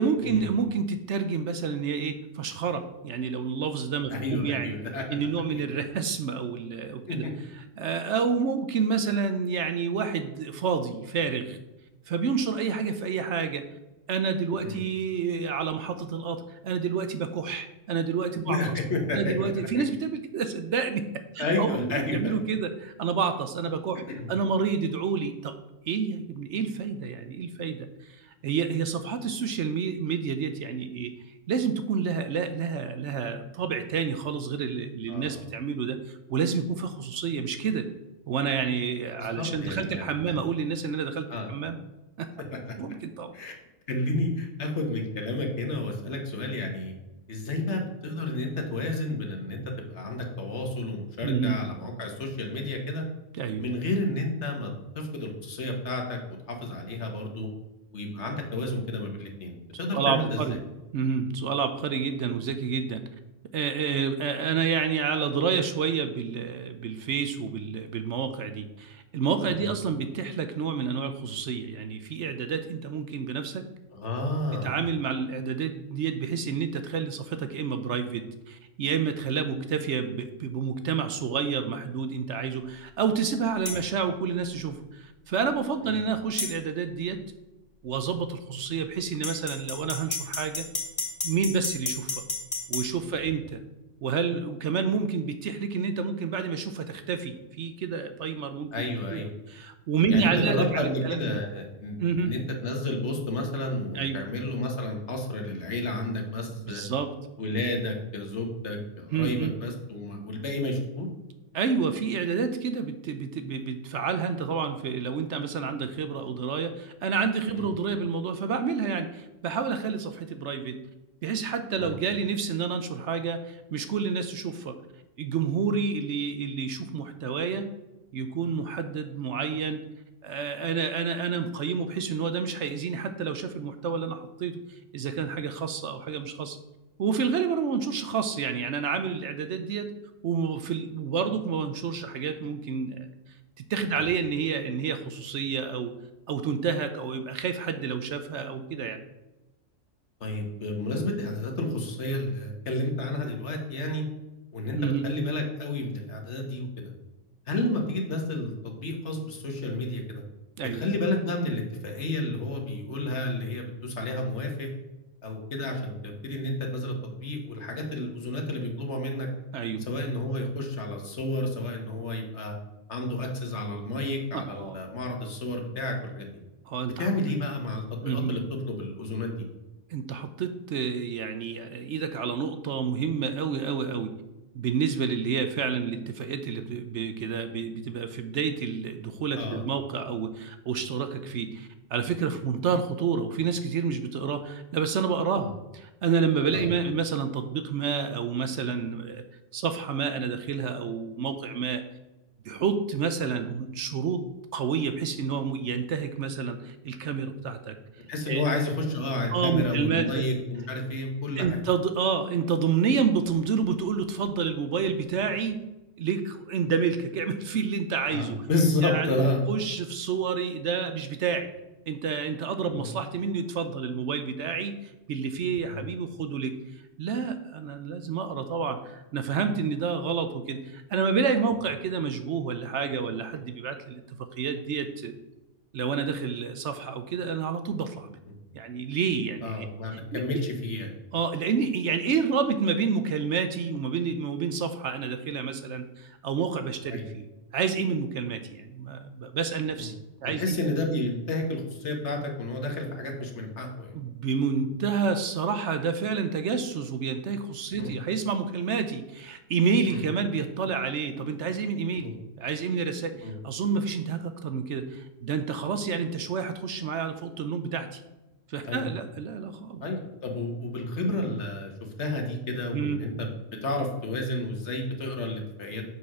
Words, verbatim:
ممكن ممكن تتّرجم مثلًا إن هي إيه، فشخرة، يعني لو اللفظ ده مفهوم أيوه، يعني، أيوه. إن نوع من الرسم أو ال أو كده، آآ أو ممكن مثلًا يعني واحد فاضي فارغ، فبينشر أي حاجة في أي حاجة، أنا إمم. دلوقتي على محطة القطر، أنا دلوقتي باكُح، أنا دلوقتي باعطس، أنا دلوقتي في ناس بتعمل كده صدّقني، آه أيوه، والله بيعملوا أيوه. كده، أنا باعطس، أنا باكُح، أنا مريض ادعوا لي، طَب إيه يا ابني إيه الفايدة يعني، إيه الفايدة؟ هي هي صفحات السوشيال مي ميديا ديّة يعني إيه، لازم تكون لها ل لها لها طابع تاني خالص غير ال اللي الناس آه. بتعمله ده، ولازم يكون فيها خصوصية مش كده، هو أنا يعني علشان بالضبط دخلت يعني الحمام أقول للناس إن أنا دخلت آه. الحمام؟ مش ممكن طبعًا. خلّيني آخُد من كلامك هنا وأسألك سؤال يعني إزاي بقى بتقدر إن أنت توازن بين إن أنت تبقى عندك تواصل ومشاركة إمم. على مواقع السوشيال ميديا كده، أيوه. من غير إن أنت ما تفقد الخصوصية بتاعتك وتحافظ عليها برضه، ويبقى عندك توازن كده ما بين الاتنين، بتقدر سؤال تعمل ده عبقري، إزاي؟ اهم، سؤال عبقري جدًا وذكي جدًا. آآ آآ أنا يعني على دراية شوية بال بالفيس وبال بالمواقع دي. المواقع دي إمم. أصلًا بتتيح لك نوع من أنواع الخصوصية، يعني في إعدادات أنت ممكن بنفسك آه. تتعامل مع الإعدادات ديّة بحيث إن أنت تخلّي صفحتك يا إما private يا إما تخلّيها مُكتفية ب ب بمجتمع صغير محدود أنت عايزه، أو تسيبها على المشاع وكل الناس تشوفها. فأنا بافضّل إن إمم. أنا أخُش الإعدادات ديّة وأضبّط الخصوصية بحيث إن مثلًا لو أنا هانشر حاجة، مين بس اللي يشوفها، ويشوفها إمتى، وهل وكمان ممكن بيتيح ليك إن أنت ممكن بعد ما يشوفها تختفي، في كده timer ممكن أيوه، تعمله، أيوه. ومين يعني أنت يعلّق لك جرّبت على قبل الكلام ده. كده إن إن اهم. أنت تنزّل بوست مثلًا أيوه. وتعمل له مثلًا حصر للعيلة عندك بس، بالضبط. ولادك، زوجتك، قرايبك اهم. بس وم والباقي ما يشوفوش؟ أيوه، في إعدادات كده بت بت ب بتفعّلها أنت طبعًا في لو أنت مثلًا عندك خبرة أو دراية، أنا عندي خبرة إمم. ودراية بالموضوع فباعملها يعني، باحاول أخلّي صفحتي private بحيث حتى لو آه. جالي نِفْس إن أنا أنشر حاجة مش كل الناس تشوفها، جمهوري اللي اللي يشوف محتوايا يكون محدد معيّن، آآ أنا أنا أنا مقيّمه بحيث إن هو ده مش هيأذيني حتى لو شاف المحتوى اللي أنا حطيته، إذا كان حاجة خاصة أو حاجة مش خاصة، وفي الغالب أنا ما بانشرش خاص يعني، يعني أنا عامل الإعدادات ديّة وفي ال وبرضك ما بانشرش حاجات ممكن تتاخد عليّا إن هي إن هي خصوصية أو أو تُنتهك أو يبقى خايف حد لو شافها أو كده يعني. طيب بمناسبة إعدادات الخصوصية اللي اتكلمت عنها دلوقتي يعني، وإن أنت اهم. بتخلّي بالك أوي من الإعدادات دي وكده، هل لمّا بتيجي تنزّل تطبيق خاص بالسوشيال ميديا كده، أيوه. بتخلّي بالك بقى من الاتفاقية اللي هو بيقولها، اللي هي بتدوس عليها موافق أو كده عشان تبتدي إن أنت تنزّل التطبيق، والحاجات الأذونات اللي بيطلبها منك، أيوه. سواء إن هو يخش على الصور، سواء إن هو يبقى عنده access على المايك، على آه. ال معرض الصور بتاعك والحاجات دي، آه، أنت بتعمل إيه حطيت بقى مع التطبيقات اللي اهم. بتطلب الأذونات دي؟ أنت حطيت يعني إيدك على نقطة مهمة أوي، أوي، أوي، بالنسبة للي هي فعلًا الاتفاقيات اللي ب ب كده ب بتبقى في بداية ال دخولك آه. للموقع أو أو اشتراكك فيه، على فكرة في منتهى الخطورة وفي ناس كتير مش بتقراها، لا بس أنا باقراها، أنا لمّا بالاقي آه. ما مثلًا تطبيق ما أو مثلًا صفحة ما أنا داخلها أو موقع ما بيحُط مثلًا شروط قوية بحيث إن هو م ينتهك مثلًا الكاميرا بتاعتك، بتحس إن هو عايز يخش آه، على آه، الكاميرا مكالماتك. والمايك ومش عارف إيه وكل حاجة. أنت ض آه، أنت ضمنيًا بتمضي له بتقول له اتفضل الموبايل بتاعي ليك إن ده ملكك، اعمل فيه اللي أنت عايزه، آه، بالضبط يعني آه. خُش في صوري ده مش بتاعي، أنت أنت أدرى إمم. بمصلحتي منّي اتفضل الموبايل بتاعي باللي فيه يا حبيبي خُده ليك، لأ، أنا لازم أقرا طبعًا، أنا فهمت إن ده غلط وكده، أنا أمّا بالاقي موقع كده مشبوه والّا حاجة والّا حد بيبعت لي الاتفاقيات ديّة لو أنا داخل صفحة أو كده، أنا على طول باطلع منها، إمم. يعني ليه يعني آه، ما بتكمّلش فيه يعني. آه، لإن يعني إيه الرابط ما بين مكالماتي وما بين وما بين صفحة أنا داخلها مثلًا أو موقع باشترك أيوه. فيه، عايز إيه من مكالماتي يعني؟ ما ب باسأل نفسي إمم. عايز بتحس إيه؟ إن ده بينتهك الخصوصية بتاعتك وإن هو داخل في حاجات مش من حقه يعني. بمنتهى الصراحة ده فعلًا تجسُّس وبينتهك إمم. خصوصيتي، هيسمع مكالماتي، إيميلي إمم. كمان بيطّلع عليه، طَب أنت عايز إيه من إيميلي؟ إمم. عايز إيه من الرسايل؟ إمم. أظن ما فيش انتهاك أكتر من كده، ده أنت خلاص يعني أنت شوية هتخُش معايا في أوضة النوم بتاعتي، فلا، أيوه. لا، لا، لا خالص. طيب، طب و وبالخبرة اللي شُفتها دي كده وإن إمم. أنت بتعرف توازن وإزاي بتقرا الاتفاقيات،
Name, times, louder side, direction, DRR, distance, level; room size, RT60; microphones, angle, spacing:
voice 1, 0.0-4.7 5.1-7.2 7.8-11.6 12.1-13.6 14.1-18.8 19.1-24.0 24.3-25.5 25.9-28.2 28.4-31.1 31.5-37.9 38.3-41.8 42.2-42.3 42.8-43.3 51.2-51.6 53.4-53.6 59.7-60.6 60.9-63.0 63.5-73.7 74.5-87.2 87.8-90.6 91.2-92.2 92.7-93.6 94.0-98.7 99.1-101.4 102.0-102.3 103.9-104.2 106.5-107.1 109.1-109.5 111.5-120.8 121.2-124.8 125.2-127.7 128.1-129.8 130.2-134.6 134.9-136.6 137.0-139.9 140.2-143.1 143.6-146.0 146.3-149.0 154.7-155.1 160.6-160.8 169.5-169.9 174.3-174.8 176.7-177.1 178.0-178.4 179.9-184.2 184.5-199.2 199.5-201.8 202.5-204.2 204.5-207.8 208.3-208.4 209.3-210.2 211.4-215.6 216.0-218.5 218.8-221.5 221.9-226.6 227.0-235.1 235.7-238.2 238.5-239.7 239.9-240.4 241.1-247.3 247.5-249.9 250.2-250.6 253.9-268.0 268.5-269.8 272.7-273.0, right 6 dB, 65° right, 9 dB, 0.9 m, -29 dB
voice 2, 4.1-5.0 5.5-5.6 7.1-7.3 14.6-14.8 18.5-19.7 21.4-22.3 24.1-24.3 35.1-35.5 39.2-40.4 41.3-41.5 42.4-42.8 43.3-43.5 43.9-46.9 47.3-49.6 49.9-53.0 53.6-57.5 57.9-60.6 69.6-69.7 73.9-74.7 85.8-86.0 98.7-99.3 100.1-106.8 107.4-111.1 117.5-117.7 121.8-121.9 143.9-144.0 150.2-154.0 154.5-156.9 157.5-160.2 160.7-164.7 165.2-169.3 169.9-172.5 172.9-176.4 176.8-178.4 178.7-179.3 189.4-189.6 195.4-195.5 196.5-196.7 208.1-211.6 218.1-219.4 222.7-222.9 225.7-225.8 239.4-240.9 246.9-247.1 249.8-249.9 250.4-254.0 257.8-257.9 259.9-260.0 262.0-262.1 263.2-263.4 268.6-269.0 269.8-271.7 272.0-273.3 273.6-275.8, left 2 dB, 60° left, 3 dB, 1.5 m, -31 dB
sound 1, 83.7-83.8 86.4-86.5 89.2-92.9, left 3 dB, 30° left, 1.4 m, -31 dB
7.0 x 4.8 x 6.0 m, 1.0 s
omnidirectional pair, 1.3 m